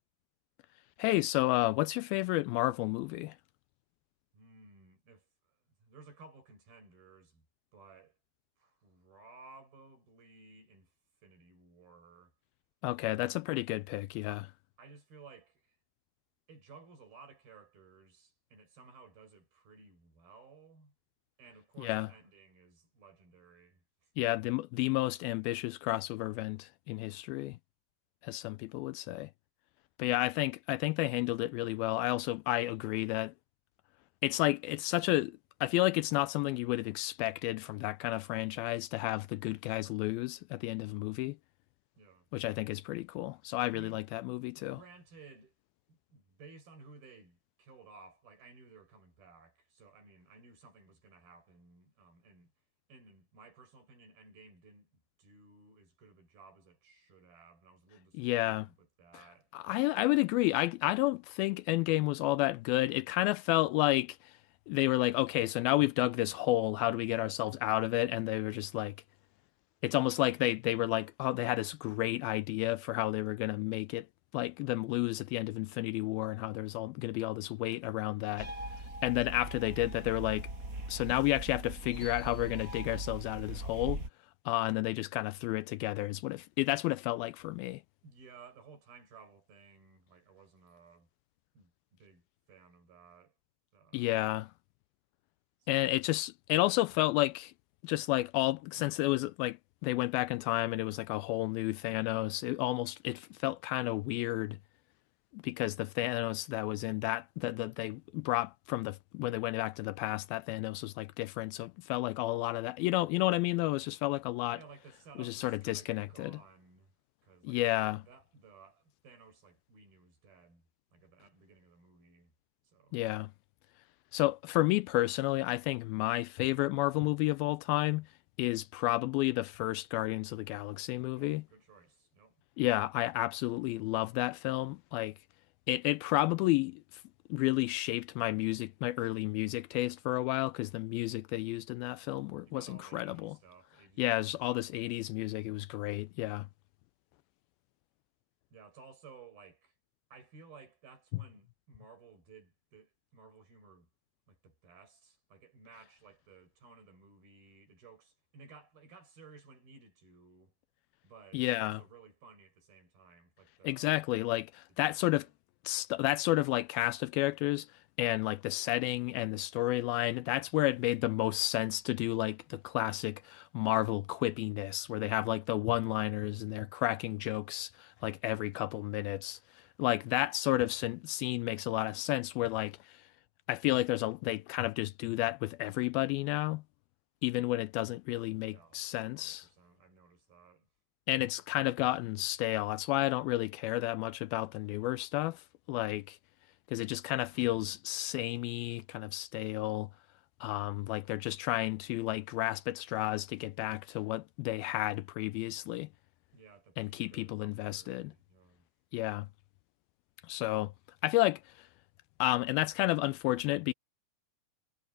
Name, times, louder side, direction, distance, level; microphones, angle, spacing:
voice 1, 1.0-3.4 12.8-14.4 21.8-22.1 24.2-27.6 28.2-29.3 30.0-33.3 34.2-41.4 42.3-44.8 58.2-58.7 59.5-64.4 64.7-69.0 69.8-74.1 74.3-78.5 79.0-80.5 80.9-84.0 84.5-87.8 93.9-94.5 95.7-97.5 97.8-104.6 105.3-114.6 115.2-116.4 117.4-118.0 122.9-123.3 124.1-128.1 128.4-131.4 132.6-135.1 135.7-137.0 137.3-143.4 144.0-146.5 161.3-161.8 163.6-165.3 165.6-167.7 168.0-183.0 183.5-186.6 187.2-189.5 191.1-196.2 196.7-199.9 200.4-205.9 206.8-208.1 208.9-209.3 210.3-210.7 211.0-211.7 212.2-213.7, left 19 dB, 85° left, 2.4 m, -31 dB
voice 2, 4.3-7.5 7.7-8.2 8.6-10.9 11.2-12.3 13.1-13.4 14.3-14.5 14.8-15.8 16.5-20.9 21.4-24.1 42.0-42.3 43.7-44.0 44.6-45.5 45.9-52.5 52.9-59.5 88.0-91.1 91.5-93.4 93.7-94.2 95.6-96.0 114.5-116.9 117.2-122.3 122.6-123.0 131.2-132.4 142.3-145.1 148.5-149.8 150.1-153.9 154.3-160.5 161.0-163.9 164.8-165.0 188.3-190.7 206.3-208.7, right 4 dB, 75° right, 9.0 m, -57 dB
sound 1, 78.4-84.1, right 1 dB, 20° right, 6.9 m, -40 dB
omnidirectional pair, 4.3 m